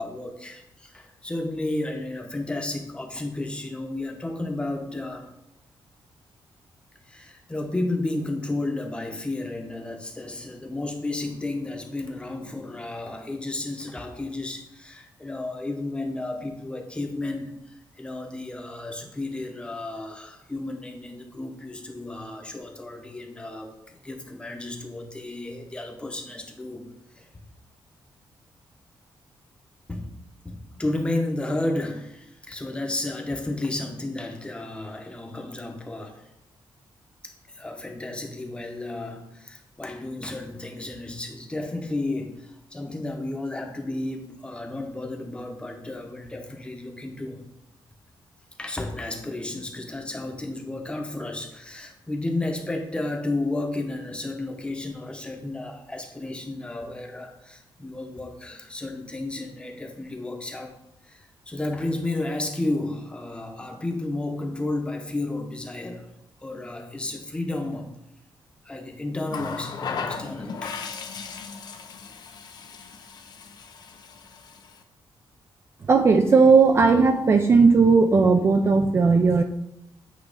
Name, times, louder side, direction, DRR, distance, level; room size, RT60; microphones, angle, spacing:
voice 1, 0.0-5.3 7.1-26.8 27.1-27.3 29.9-30.1 30.4-36.2 37.2-47.4 48.6-60.7 61.0-66.1 66.4-67.9 68.6-70.8, left 2 dB, 10° left, 3 dB, 0.8 m, -32 dB
Water tap faucet, 69.3-74.8 76.0-76.2, left 5 dB, 50° left, 0.6 m, -37 dB
voice 2, 75.9-79.4, right 4 dB, 30° right, 6 dB, 0.4 m, -17 dB
8.2 x 3.0 x 4.9 m, 0.83 s
wide cardioid pair, 165°, 9 cm